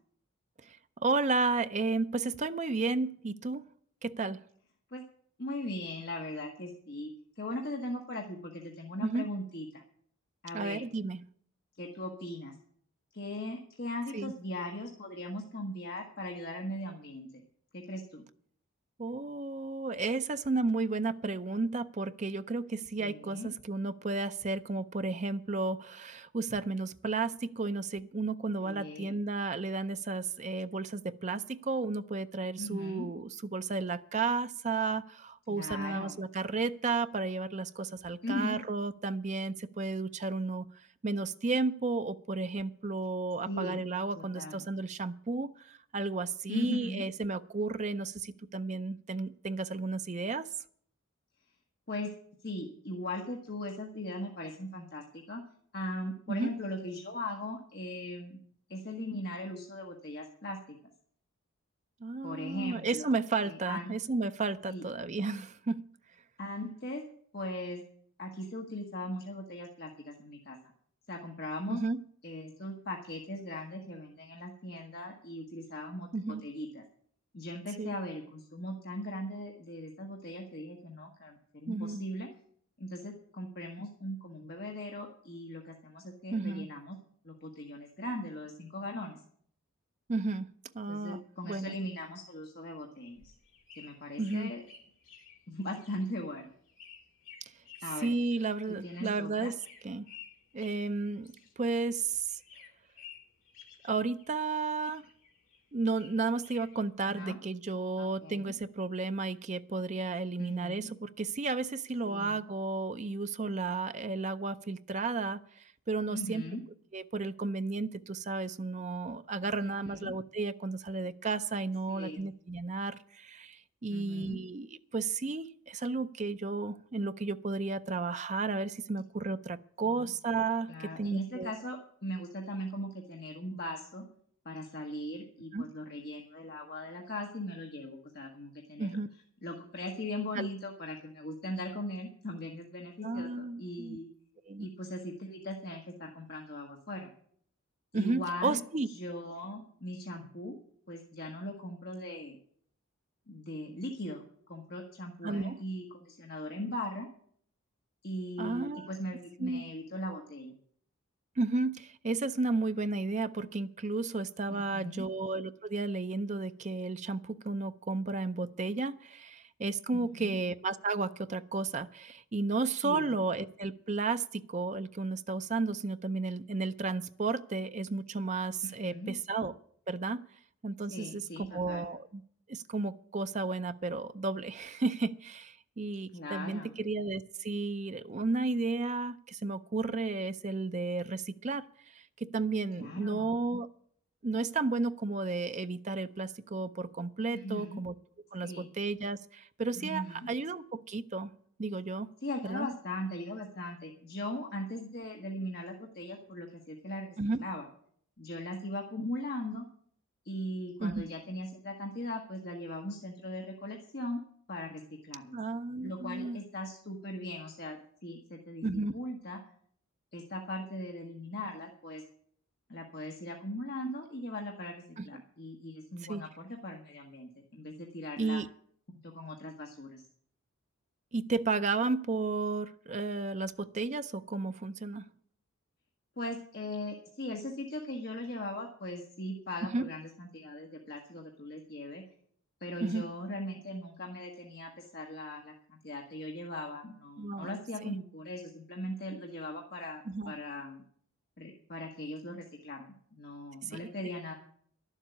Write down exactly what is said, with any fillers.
Hola, em, pues estoy muy bien. ¿Y tú? ¿Qué tal? Pues muy bien, la verdad que sí. Qué bueno que te tengo por aquí porque te tengo una Ujú. preguntita. A A ver, ver, dime. ¿qué tú opinas? ¿Qué, qué Sí. hábitos diarios podríamos cambiar para ayudar al medio ambiente? ¿Qué crees tú? Oh, esa es una muy buena pregunta porque yo creo que sí hay Sí, cosas que uno puede hacer, como por ejemplo, usar menos plástico y no sé, uno cuando va a la sí, tienda le dan esas eh, bolsas de plástico, uno puede traer ujú, su, su bolsa de la casa o usar nada más claro, la carreta para llevar las cosas al ujú, carro. También se puede duchar uno menos tiempo o, por ejemplo, apagar sí, el agua cuando está total. usando el shampoo. Algo así, Ujú. eh, se me ocurre, no sé si tú también ten tengas algunas ideas. Pues sí, igual que tú, esas ideas me parecen fantásticas. Am, por Ujú. ejemplo, lo que yo hago em, es eliminar el uso de botellas plásticas. Por Ah, eso ejemplo, me eh, falta, an- eso me falta sí, todavía. antes, pues, aquí se utilizaban muchas botellas plásticas en mi casa. O sea, comprábamos Ujú, eh, estos paquetes grandes que venden en las tiendas y utilizábamos ujú. botellitas. Yo empecé a Sí, ver el consumo tan grande de, de estas botellas que dije que no, que era ujú, imposible. Entonces compremos un, como un bebedero y lo que hacemos es que ujú, rellenamos los botellones grandes, los de cinco galones. ujú. Ah, Entonces, con eso bueno. eliminamos el uso de botellas, que me Ujú. parece bastante bueno. A ver, Sí, la ¿tú verdad la tienes verdad otra? es que, em, pues ahorita no, nada más te iba a contar de Ajá, que yo tengo okey. ese problema y que podría eliminar Ujú. eso, porque sí, a veces sí lo Sí. hago y uso la el agua filtrada, pero no siempre, Ujú. porque por el conveniente, tú sabes, uno agarra nada más la Ujú. botella cuando sale de casa y no la Sí. tiene que llenar. Ujú. Y, pues sí, es algo que yo en lo que yo podría trabajar, a ver si se me ocurre otra Sí, cosa que claro. En tenga este que caso, me gusta también como que tener un vaso para salir y, pues, lo relleno del agua de la casa y me lo llevo. O sea, como que tenerlo. ujú. Lo compré así bien Al bonito para que me guste andar con él, también es beneficioso ah, y y, sí. pues, así te evitas tener que estar comprando agua afuera. Ujú. Oh, Igual sí. yo mi champú, pues, ya no lo compro de de líquido, compro champú Ah, en ¿no? y condicionador en barra y Ah, y, pues, me evi sí. me evito la botella. Ujú. Esa es una muy buena idea, porque incluso estaba Ujú, yo el otro día leyendo de que el champú que uno compra en botella es como ujú. que más agua que otra cosa. Y no Sí, solo es el plástico el que uno está usando, sino también el en el transporte es mucho más, eh, ujú. pesado, ¿verdad? Entonces Sí, es sí, total. como es como cosa buena, pero doble. Y también te Claro. quería decir, una idea que se me ocurre es el de reciclar, que también Claro. no no es tan bueno como de evitar el plástico por completo, Ujú. como tú con las Sí. botellas, pero sí a Ujú. ayuda un poquito, digo yo, Sí, ayuda ¿verdad? bastante, ayuda bastante. Yo antes de, de eliminar las botellas, por lo que hacía es que las Ujú, reciclaba. Yo las iba acumulando y cuando ujú. ya tenía cierta cantidad, pues la llevaba a un centro de recolección para reciclarlas, lo cual Ah, está súper bien. O sea, si se te ujú, dificulta esta parte de, de eliminarlas, pues la puedes ir acumulando y llevarla para ujú. reciclar. Y, y es un buen Sí. aporte para el medio ambiente, en vez de tirarla ¿Y junto con otras basuras. y te pagaban por, eh, las botellas o cómo funciona? Pues, eh, sí, ese sitio que yo lo llevaba, pues sí paga por Ujú, grandes cantidades de plástico que tú les lleves, pero ujú. yo realmente nunca me detenía a pesar la, la cantidad que yo llevaba, no, no lo Ah, hacía sí. como por eso, simplemente lo llevaba para, Ajá. para, re- para que ellos lo reciclaran, no, no Sí, les sí. pedía nada.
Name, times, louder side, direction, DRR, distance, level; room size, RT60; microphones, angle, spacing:
voice 1, 0.6-3.6 4.0-4.4 9.0-9.3 10.5-11.2 14.1-14.3 19.0-40.7 41.0-50.5 56.3-56.5 62.0-65.9 71.7-72.0 76.1-76.4 77.8-78.0 81.7-82.0 86.3-86.7 90.1-90.5 90.7-91.7 94.2-94.5 98.0-99.5 99.8-100.1 100.5-102.4 103.8-105.1 105.7-116.5 116.9-124.7 124.9-130.7 131.0-131.5 135.5-135.7 138.8-139.1 140.3-140.5 143.0-144.0 144.5-144.7 147.9-148.9 155.2-155.6 158.4-158.9 159.4-159.6 161.4-179.5 179.9-180.2 180.6-181.2 181.5-182.2 182.5-191.7 191.9-193.7 194.2-197.9 198.3-201.3 201.6-202.1 202.4-202.7 207.2-207.4 210.8-211.0 215.3-216.4 218.6-219.0 225.0-225.1 226.1-226.2 228.2-228.5 231.1-235.1 239.6-239.9 242.8-243.1 247.2-247.5 247.8-247.9 250.1-250.3 253.6-253.8, right 3 dB, 35° right, 11 dB, 0.5 m, -33 dB
voice 2, 5.4-9.8 10.4-10.8 11.8-12.5 13.1-17.4 17.7-18.2 23.0-23.5 28.6-29.1 32.6-33.1 35.5-36.2 38.2-38.6 43.5-43.9 44.1-44.6 46.5-47.0 51.9-52.1 52.4-55.4 55.7-58.4 58.7-60.8 62.2-63.1 63.4-63.9 64.7-64.8 66.4-67.0 67.3-67.8 68.2-70.6 71.1-71.8 72.2-76.8 77.3-82.3 82.8-87.0 87.2-89.2 90.9-93.3 93.7-94.6 95.5-96.5 97.8-98.1 98.7-99.5 107.1-107.4 108.0-108.5 110.4-110.9 112.0-112.4 116.1-116.6 119.6-120.1 121.9-122.3 123.9-124.4 129.8-130.1 130.7-134.1 134.4-138.9 139.4-144.1 144.6-147.1 147.9-148.6 148.9-150.5 150.9-152.4 153.3-154.2 154.5-157.1 158.0-160.5 164.5-165.0 169.9-170.4 172.8-173.2 178.6-179.2 180.9-181.8 186.1-186.7 192.8-193.3 197.3-197.8 198.4-198.7 199.7-200.3 202.2-207.7 208.2-209.7 210.2-214.2 214.5-215.4 215.8-218.6 218.9-219.4 220.1-222.0 222.7-228.4 229.0-230.1 236.2-242.0 242.6-250.8 251.4-254.3, left 1 dB, 50° left, 1 dB, 1.3 m, -39 dB
sound 1, 93.0-102.0 102.3-104.5 104.8-106.8, left 7 dB, 65° left, 2.7 m, -55 dB
12.0 x 7.3 x 9.4 m, 0.63 s
head